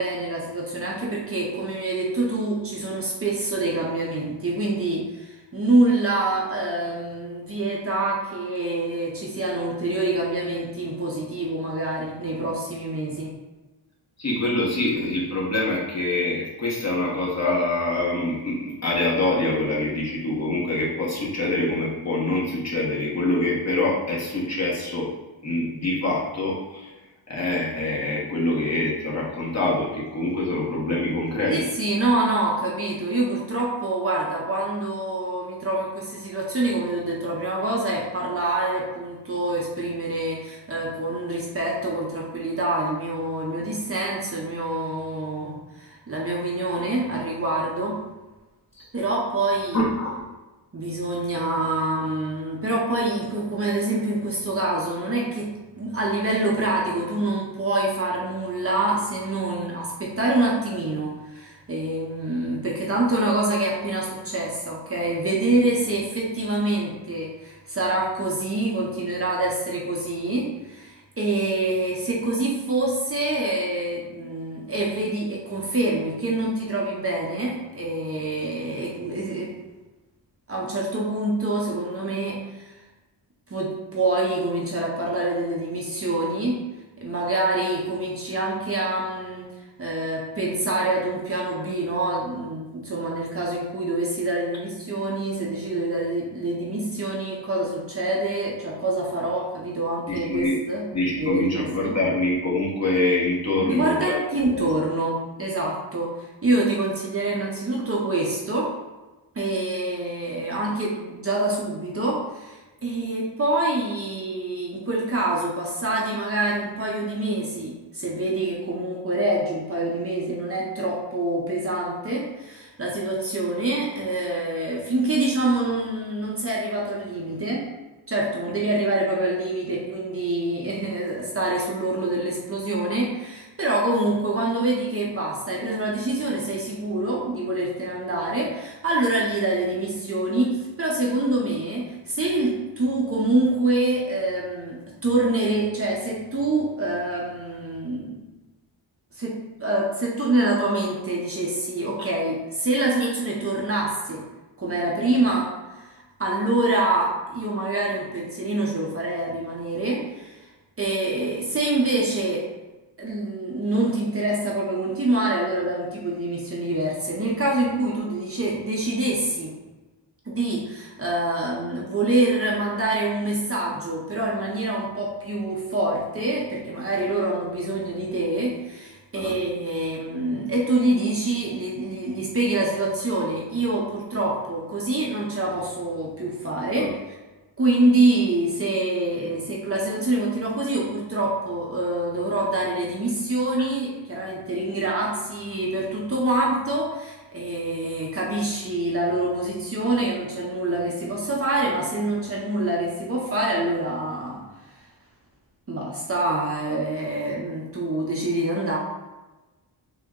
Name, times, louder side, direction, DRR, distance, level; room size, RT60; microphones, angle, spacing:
voice 1, 0.0-13.3 31.5-48.0 48.9-49.8 50.7-79.5 80.5-82.8 83.5-86.6 87.0-89.5 89.8-102.0 103.6-106.1 106.4-108.7 109.4-127.6 128.1-148.2 149.2-154.2 154.6-160.4 160.8-162.5 163.0-169.5 170.3-186.9 187.6-204.4 205.7-208.8, right 2 dB, 30° right, -3 dB, 0.6 m, -26 dB
voice 2, 14.2-25.1 25.4-26.9 27.3-31.6 48.8-48.9 49.7-50.2 100.1-100.6 100.9-104.2 104.5-104.6 179.2-179.4 186.8-186.9, left 2 dB, 35° left, -4 dB, 0.9 m, -25 dB
3.7 x 2.1 x 3.5 m, 1.1 s
wide cardioid pair, 130°, 44 cm